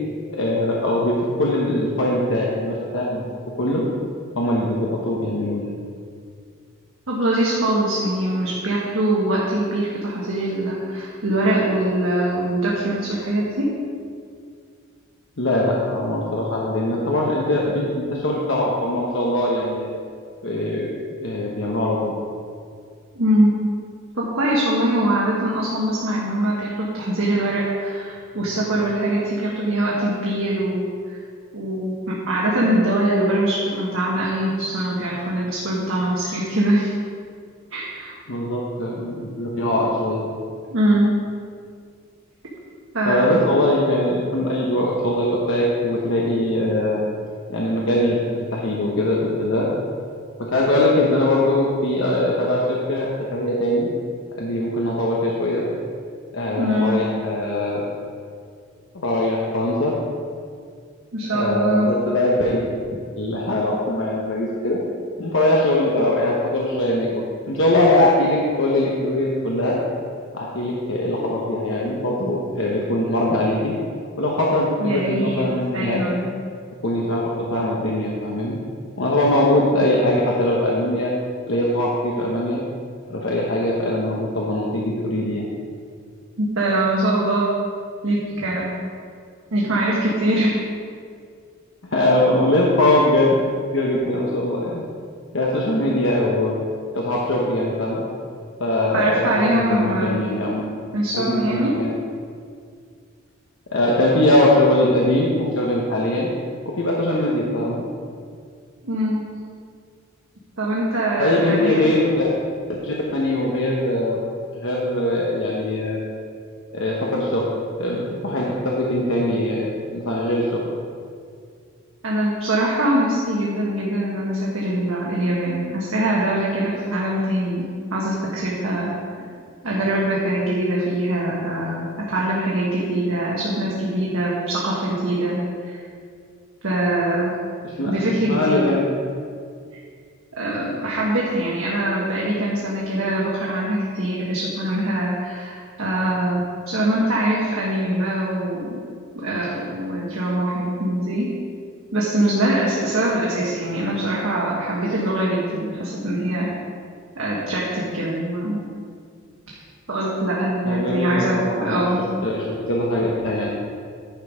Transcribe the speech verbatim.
آه، او بيضيف كل الفايل بتاعي بفتح كله، هما اللي بيظبطوه وبيعملوه يعني. طب لذيذ خالص، يعني مش بياخدوا وقت كبير في تحضير ال- الورق وال- والدوكيومنتس والحاجات دي؟ لا لا، هما بصراحة لأن طبعا أنت أنت أنت الشغل بتاعهم فهم ما شاء الله يعني آه، آه، بيعملوه على طول. مم. طب كويس والله. هو عادة أصلا بسمع إن هما بياخدوا تحضير الورق والسفر والحاجات دي بياخدوا فيها وقت كبير، و... وعادة الدول اللي بره مش بتبقى متعاونة أوي، خصوصا لما بيعرفوا إن الباسبور بتاعنا مصري كده. بالظبط، آه، بيبقى فيها عائق شوية. مم. ف... فبس والله يعني يكون أي وقت والله يوفقك وتلاقي آه، يعني المكان اللي أنت ترتاحي له وكده بإذن الله. كنت عايز أقول لك إن أنا برضو في آه، تبع شركة سفرية تاني، دي ممكن هطول فيها شوية. آه، مم. رايح آه، رايح فرنسا. ما شاء آه، الله. بس بقى بعيد العلاقة يعني باريس وكده. انت رايح شغل بقى يعني هتستقر شوية هناك برضه ان شاء الله. بقى احكي لك كل الاكسبيرينس كلها، احكي لك ايه اللي حصل فيها يعني برضه، آه، يكون مرجع ليكي. ولو حصل يا بإذن الله ريت، إن آه، أيوة. تكوني فاهمة برضه فاهمة الدنيا فاهماني. وأنا طبعا موجود أي حاجة حتى لو في ألمانيا، ليا صحاب كتير في ألمانيا، لو في أي حاجة فأنا موجود طبعا لما تيجي تقولي لي يعني. أنت ما شاء الله ليك ليك معارف كتير. وليا صحاب بجد كتير جدا ما شاء الله يعني، كسوشيال ميديا أو كأصحاب شغل يعني فاهمة. اتعرفت فبحاول عليهم أفهم الدنيا يعني عموما. من الشغل ودي يعني. فاهماني. آه، كان في أول شغل القديم وشغل حاليا، وفي بقى سوشيال ميديا فاهمة. مم. طب أنت طيب أنت غير جيرماني وغير غير يعني آه، سفر الشغل، آه، بتروحي تاخدي فين تاني، آه، مثلا غير الشغل؟ أنا بصراحة نفسي جدا جدا إن أنا أسافر ال- اليابان. حاساها دولة كده في عالم تاني، عايزة استكشفها، أجرب مكان جديدة فيها، آه، أتعلم حاجات جديدة، أشوف ناس جديدة بثقافة جديدة. ف اشمعنى اشمعنى بفكرتي اليابان؟ آه، حبيتها. يعني أنا بقالي كام سنة كده بقرأ عنها كتير، بشوف عنها. آه شبه ما أنت عارف أنمي بقى و... آه، ودراما وحاجات من دي. بس مش ده الأس- السبب الأساسي. يعني أنا بصراحة حبيت اللغة جدا، حسيت إن هي attractive كده. فقلت لا، أنا يعني يعني عايزة بصراحة أروح. أنا اه شفت شفت كذا حاجة فيها يعني.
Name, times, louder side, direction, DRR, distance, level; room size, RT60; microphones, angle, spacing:
voice 1, 0.3-3.2 3.6-3.8 4.4-5.7 15.4-19.9 20.4-20.9 21.2-22.1 38.3-40.2 43.1-47.0 47.5-49.7 50.5-53.9 54.4-55.6 56.3-57.8 58.9-60.0 61.2-62.6 63.2-64.8 65.2-69.8 70.3-73.7 74.2-76.0 76.8-78.6 79.0-81.1 81.5-82.6 83.1-85.5 91.9-93.4 93.7-94.9 95.3-96.6 96.9-98.0 98.6-100.6 101.1-101.9 103.7-106.3 106.6-107.8 111.2-112.3 112.8-114.2 114.5-116.0 116.7-117.5 117.8-120.7 137.6-137.9 138.3-138.8 160.6-163.5, left 1 dB, 65° left, -4 dB, 1.0 m, -21 dB
voice 2, 7.1-13.7 23.1-23.6 24.1-31.2 31.5-36.9 37.7-38.2 40.7-41.2 42.9-43.4 56.6-57.0 61.1-61.9 74.8-75.5 75.7-76.4 86.4-87.5 88.0-88.8 89.5-90.5 98.9-100.3 100.9-101.8 108.8-109.2 110.6-111.8 122.0-128.9 129.6-135.8 136.6-137.3 137.9-138.7 139.7-139.8 140.4-148.8 149.1-151.3 151.9-156.5 157.2-158.6 159.9-162.1, right 1 dB, 85° right, -5 dB, 1.3 m, -23 dB
10.5 x 5.4 x 5.0 m, 2.2 s
head